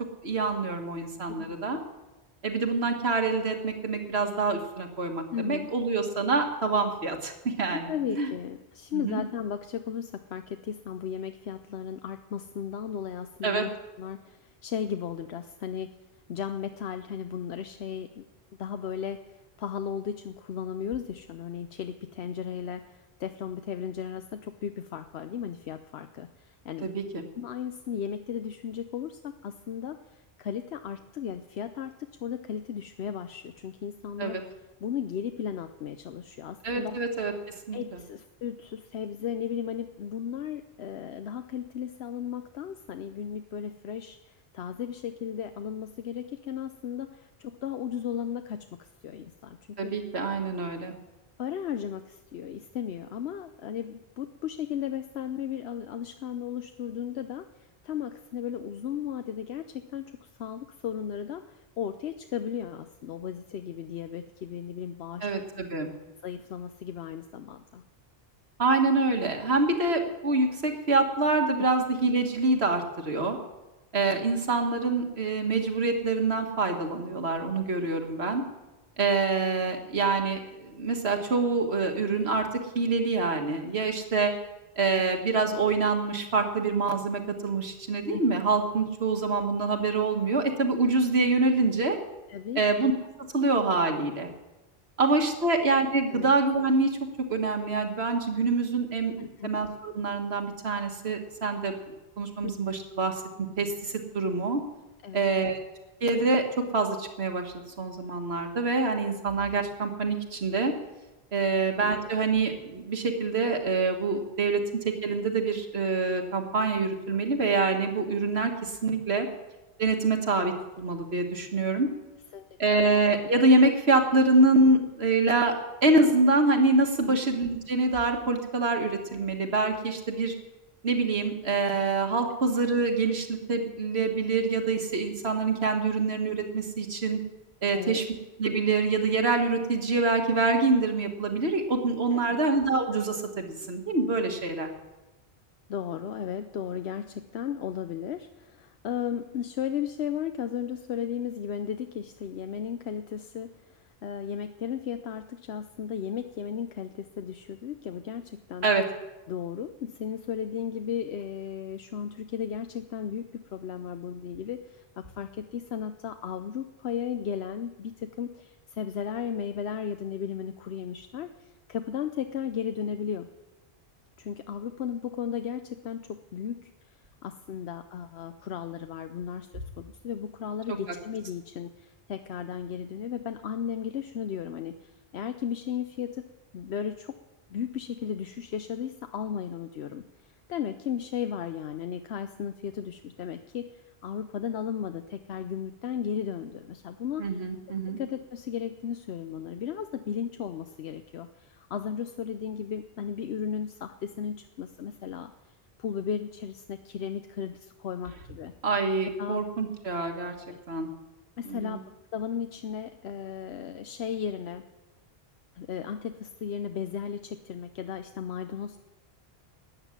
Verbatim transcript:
Çok iyi anlıyorum o insanları da. E, bir de bundan kâr elde etmek demek biraz daha üstüne Hı koymak hı. demek. Oluyor sana tavan fiyat E, yani. tabii ki. Hı Şimdi hı. zaten bakacak olursak fark ettiysen bu yemek fiyatlarının artmasından dolayı aslında Evet. insanlar şey gibi oldu biraz, hani, cam, metal, hani, bunları şey daha böyle pahalı olduğu için kullanamıyoruz ya şu an. Örneğin çelik bir tencereyle teflon bir tencere arasında çok büyük bir fark var değil mi? Hani, fiyat farkı. Yani, Tabii bunun ki. aynısını yemekte de düşünecek olursak aslında kalite arttı, yani fiyat arttıkça orada kalite düşmeye başlıyor. Çünkü insanlar Evet. bunu geri plana atmaya çalışıyor. Evet, Aslında evet, evet, et, kesinlikle. süt, sebze, ne bileyim, hani, bunlar, eee, daha kalitelisi alınmaktansa, hani, günlük böyle fresh, taze bir şekilde alınması gerekirken aslında çok daha ucuz olanına kaçmak istiyor insan. Çünkü Tabii ki, aynen öyle. para harcamak istiyor, istemiyor ama, hani, bu bu şekilde beslenme bir al alışkanlığı oluşturduğunda da tam aksine böyle uzun vadede gerçekten çok sağlık sorunları da ortaya çıkabiliyor aslında. Obezite gibi, diyabet gibi, ne bileyim, Evet, bağışıklık tabii. zayıflaması gibi aynı zamanda. Aynen öyle. Hem bir de bu yüksek fiyatlar da biraz da hileciliği de arttırıyor. Eee, insanların, eee, mecburiyetlerinden faydalanıyorlar, onu görüyorum ben. Eee, yani, mesela çoğu, eee, ürün artık hileli yani. Ya, işte, eee, biraz oynanmış, farklı bir malzeme katılmış içine, Hı değil mi? hı. Halkın çoğu zaman bundan haberi olmuyor. E, tabii ucuz diye yönelince, Tabii eee, bunlar ki. satılıyor hâliyle. Ama, işte, yani, gıda güvenliği çok çok önemli. Yani, bence günümüzün Hı en hı. temel sorunlarından bir tanesi, sen de Hı konuşmamızın hı. başında bahsettin, pestisit durumu. Evet. Eee, Türkiye'de çok fazla çıkmaya başladı son zamanlarda ve, hani, insanlar gerçekten panik içinde. Eee, bence, hani, bir şekilde, eee, bu devletin tekelinde de bir, eee, kampanya yürütülmeli ve, yani, bu ürünler kesinlikle denetime tabi tutulmalı diye düşünüyorum. Kesinlikle. Eee, ya da yemek fiyatlarının ıyla en azından, hani, nasıl baş edileceğine dair politikalar üretilmeli. Belki, işte, bir, ne bileyim, eee, halk pazarı genişletilebilir ya da, işte, insanların kendi ürünlerini üretmesi için, eee, Evet. teşvik edilebilir ya da yerel üreticiye belki vergi indirimi yapılabilir. On onlar da, Evet. hani, daha ucuza satabilsin, değil mi? Böyle şeyler. Doğru, evet, doğru. Gerçekten olabilir. Imm, şöyle bir şey var ki az önce söylediğimiz gibi, hani, dedik ya, işte, yemenin kalitesi, eee, yemeklerin fiyatı arttıkça aslında yemek yemenin kalitesi de düşüyor dedik ya, bu gerçekten Evet. doğru. Senin söylediğin gibi, eee, şu an Türkiye'de gerçekten büyük bir problem var bununla ilgili. Bak, fark ettiysen hatta Avrupa'ya gelen birtakım sebzeler, meyveler ya da ne bileyim, hani, kuruyemişler kapıdan tekrar geri dönebiliyor. Çünkü Avrupa'nın bu konuda gerçekten çok büyük aslında, aaa, kuralları var. Bunlar söz konusu ve bu kuralları Çok geçemediği haklısın. için tekrardan geri dönüyor ve ben annemgile şunu diyorum, hani, eğer ki bir şeyin fiyatı böyle çok büyük bir şekilde düşüş yaşadıysa almayın onu diyorum. Demek ki bir şey var yani, hani, kayısının fiyatı düşmüş. Demek ki Avrupa'dan alınmadı. Tekrar gümrükten geri döndü. Mesela buna Hı hı. Hı çok hı. dikkat etmesi gerektiğini söylüyorum onlara. Biraz da bilinç olması gerekiyor. Az önce söylediğin gibi, hani, bir ürünün sahtesinin çıkması, mesela pul biberin içerisine kiremit kırıntısı koymak gibi. Ay, Ya da korkunç ya gerçekten. Hı hı. mesela baklavanın içine, eee, şey yerine, eee, Antep fıstığı yerine bezelye çektirmek ya da, işte, maydanoz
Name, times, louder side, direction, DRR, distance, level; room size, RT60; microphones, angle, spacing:
voice 1, 0.2-1.8 2.4-8.3 8.9-9.2 13.4-13.6 26.8-27.2 34.2-34.4 36.6-37.3 37.7-38.0 49.8-50.9 65.2-65.9 68.6-73.4 73.9-78.4 79.0-82.5 82.8-84.3 84.8-92.0 92.6-92.9 93.2-94.3 95.0-97.0 97.3-104.6 105.1-105.6 106.0-106.4 106.7-110.7 111.3-119.3 119.8-121.9 122.6-125.5 125.8-130.3 130.8-137.2 137.6-138.0 138.4-144.7 158.6-158.8 197.2-198.0 208.6-210.3 210.7-210.9 211.5-211.8, right 3 dB, 80° right, 4 dB, 2.0 m, -26 dB
voice 2, 5.3-5.7 7.9-13.7 14.0-15.9 16.3-18.2 18.6-26.9 27.3-34.4 34.8-37.0 37.7-50.0 51.4-65.3 66.2-67.8 71.8-71.9 85.0-85.1 88.1-88.2 92.3-92.6 96.1-96.3 99.2-99.5 102.4-102.5 105.0-105.5 111.5-111.6 122.3-122.5 127.1-127.2 137.7-138.0 142.1-142.5 145.7-158.7 159.3-173.3 174.2-186.3 186.5-187.2 187.5-197.2 197.9-205.3 205.8-208.5 209.2-209.4 210.5-210.6 211.4-214.6 215.5-218.8, left 8 dB, 85° left, 9 dB, 0.9 m, -35 dB
13.5 x 9.1 x 9.8 m, 1.1 s
omnidirectional pair, 1.0 m